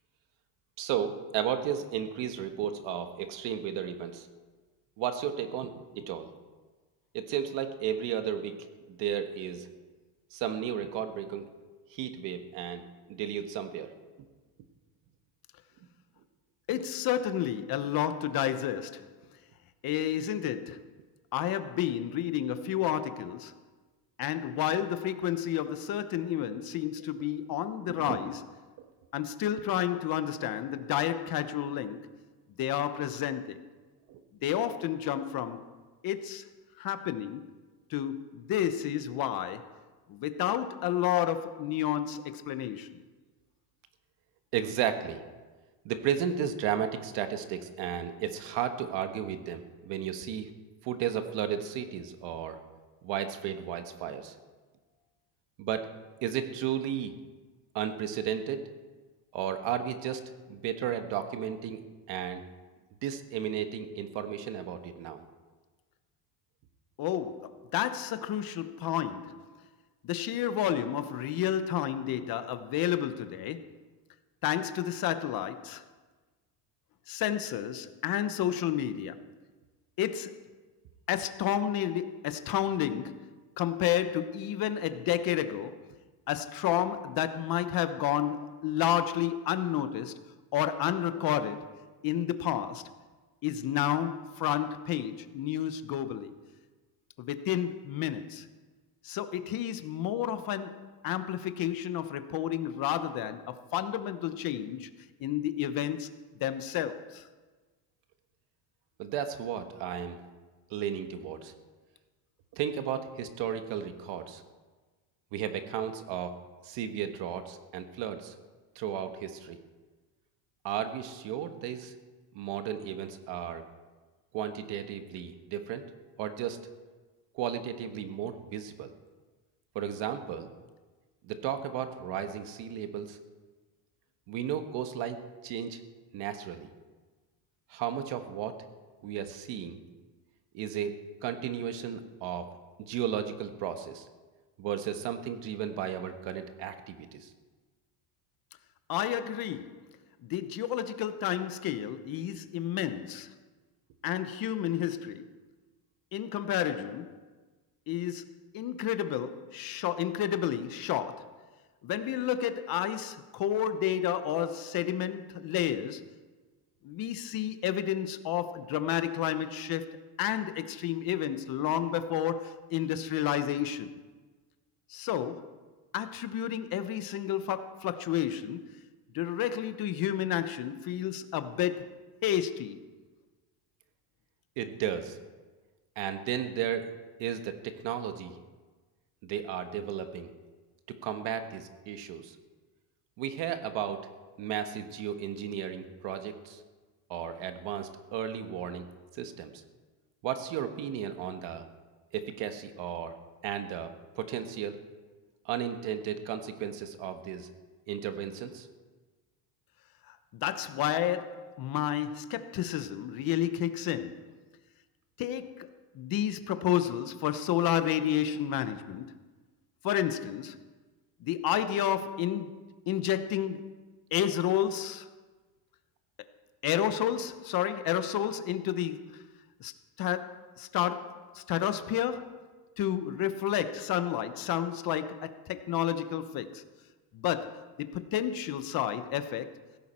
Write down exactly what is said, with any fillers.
So, about these increased reports of extreme weather events, what's your take on it all? It seems like every other week there is some new record breaking heat wave and deluge somewhere. It's certainly a lot to digest, isn't it? I have been reading a few articles, and while the frequency of the certain event seems to be on the rise, I'm still trying to understand the direct causal link they are presenting. They often jump from it's happening to this is why without a lot of nuanced explanation. Exactly. They present these dramatic statistics, and it's hard to argue with them when you see footage of flooded cities or widespread wildfires. But is it truly unprecedented, or are we just better at documenting and disseminating information about it now? Oh, that's a crucial point. The sheer volume of real time data available today, thanks to the satellites, sensors, and social media, it's astounding, astounding compared to even a decade ago, a storm that might have gone largely unnoticed or unrecorded in the past is now front page news globally within minutes. So it is more of an amplification of reporting rather than a fundamental change in the events themselves. But that's what I'm leaning towards. Think about historical records. We have accounts of severe droughts and floods throughout history. Are we sure these modern events are quantitatively different or just qualitatively more visible? For example, the talk about rising sea levels. We know coastline change naturally. How much of what we are seeing is a continuation of geological process versus something driven by our current activities? I agree. The geological time scale is immense, and human history, in comparison, is incredible, short, incredibly short. When we look at ice core data or sediment layers, we see evidence of dramatic climate shift and extreme events long before industrialization. So, attributing every single fu- fluctuation directly to human action feels a bit hasty. It does. And then there is the technology they are developing to combat these issues. We hear about massive geoengineering projects or advanced early warning systems. What's your opinion on the efficacy or and the potential unintended consequences of these interventions? That's where my skepticism really kicks in. Take these proposals for solar radiation management. For instance, the idea of in- injecting aerosols, aerosols, sorry, aerosols into the sta- star- stratosphere to reflect sunlight sounds like a technological fix, but the potential side effect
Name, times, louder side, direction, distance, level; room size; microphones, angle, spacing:
voice 1, 0.8-4.3 5.0-6.3 7.1-8.6 8.9-9.7 10.3-11.5 11.9-13.9 14.2-14.3 27.6-28.2 28.8-28.9 34.1-34.2 44.5-45.2 45.8-50.5 50.8-52.6 53.0-54.3 55.6-55.9 56.2-57.1 57.7-58.6 59.3-60.2 60.5-61.8 62.1-62.4 63.0-65.2 109.0-110.2 110.7-111.5 112.5-114.4 115.3-116.3 116.6-118.3 118.7-119.6 120.6-121.9 122.3-123.6 124.3-125.8 126.2-126.6 127.3-128.9 129.7-130.5 131.2-133.2 134.3-135.8 136.1-136.7 137.7-138.6 139.0-139.8 140.5-142.5 142.8-144.1 144.6-147.3 184.6-185.2 186.0-186.9 187.2-188.4 189.2-190.3 190.9-192.4 193.2-194.0 194.4-196.6 197.1-198.9 199.1-199.6 200.2-201.6 202.1-203.1 203.4-203.9 204.1-204.8 205.4-207.5 207.9-208.7, right 9 dB, 65° right, 1.4 m, -34 dB
voice 2, 16.7-19.0 19.8-20.8 21.3-23.5 24.2-28.4 29.1-32.1 32.6-33.6 34.4-35.6 36.0-36.4 36.8-37.4 37.9-39.7 40.1-43.0 67.0-69.4 70.0-73.7 74.4-75.8 77.1-79.2 80.0-80.5 81.1-83.3 83.6-85.8 86.3-90.1 90.5-91.7 92.0-92.8 93.4-96.3 97.2-98.4 99.0-104.9 105.2-106.1 106.4-107.2 148.9-149.8 150.2-153.3 154.0-155.3 156.1-157.1 157.9-158.3 158.5-161.3 161.8-166.0 166.8-173.9 174.9-175.5 175.9-178.6 179.1-181.8 182.2-182.8 210.1-210.2 210.4-214.3 215.2-215.7 215.9-219.1 219.8-220.6 221.2-222.6 222.9-223.7 224.1-225.0 226.6-229.2 229.6-229.7 230.0-232.4 232.8-236.6 237.1-239.5, left 11 dB, 45° left, 1.0 m, -31 dB
16.5 x 14.0 x 4.4 m
cardioid pair, 135°, 47 cm